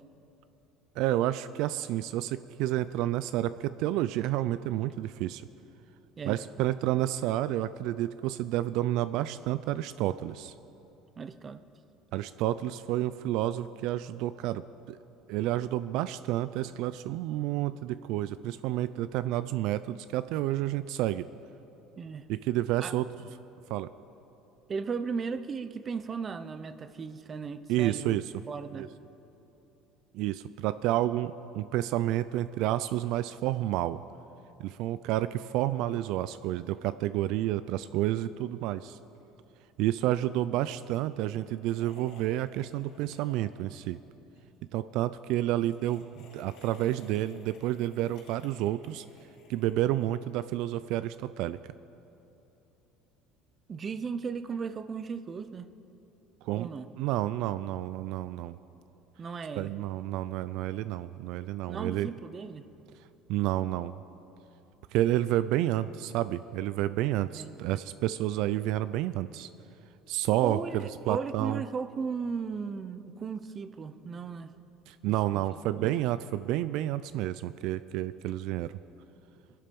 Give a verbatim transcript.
É, eu acho que assim, se você quiser entrar nessa área, porque a teologia realmente é muito difícil. Mas É, para entrar nessa área, eu acredito que você deve dominar bastante Aristóteles. Aristóteles. Aristóteles foi um filósofo que ajudou, cara, ele ajudou bastante a esclarecer um monte de coisa, principalmente determinados métodos que até hoje a gente segue. É. E que diversos Ah, outros. Fala. ele foi o primeiro que, que pensou na, na metafísica, né? Que Isso, saiu isso, fora da. isso. Isso, para ter algo, um pensamento, entre aspas, mais formal. Ele foi um cara que formalizou as coisas, deu categoria para as coisas e tudo mais. E isso ajudou bastante a gente desenvolver a questão do pensamento em si. Então, tanto que ele ali deu, através dele, depois dele vieram vários outros que beberam muito da filosofia aristotélica. Dizem que ele conversou com Jesus, né? Ou Com... não? Não, não, não, não, não. Não é Espera, ele. não, não, não é, não é ele não, não é ele não. Não é um Ele, discípulo dele? não, não. Porque ele, ele veio bem antes, sabe? Ele veio bem antes. Essas pessoas aí vieram bem antes. Ou Sócrates, ele, ou ele Platão. conversou com, com um discípulo. Não, né? Não, não, foi bem antes, foi bem, bem antes mesmo que, que, que eles vieram.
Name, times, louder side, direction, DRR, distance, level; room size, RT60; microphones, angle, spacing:
voice 1, 1.0-5.4 6.3-10.5 12.1-14.6 14.9-15.0 15.3-21.3 22.3-23.1 23.7-23.9 27.7-28.3 28.7-28.9 30.1-34.0 34.6-39.0 39.8-44.0 44.7-49.0 49.5-51.6 56.4-56.7 57.0-58.6 59.6-62.1 63.3-64.0 64.9-69.5 70.1-71.6 74.9-78.7, right 14 dB, 65° right, 14 dB, 0.4 m, -30 dB
voice 2, 11.2-11.6 22.0-22.3 22.8-23.0 24.7-28.2 28.5-28.9 53.7-55.7 56.6-56.9 59.2-59.7 61.7-62.6 67.3-67.8 70.4-74.5 75.0-75.4 75.7-75.9, right 5 dB, 25° right, 12 dB, 0.7 m, -36 dB
sound 1, 41.7-43.9 44.2-44.4 45.5-50.5, left 5 dB, 70° left, 4.1 m, -57 dB
22.5 x 11.5 x 5.3 m, 3.0 s
cardioid pair, 135°, 0 cm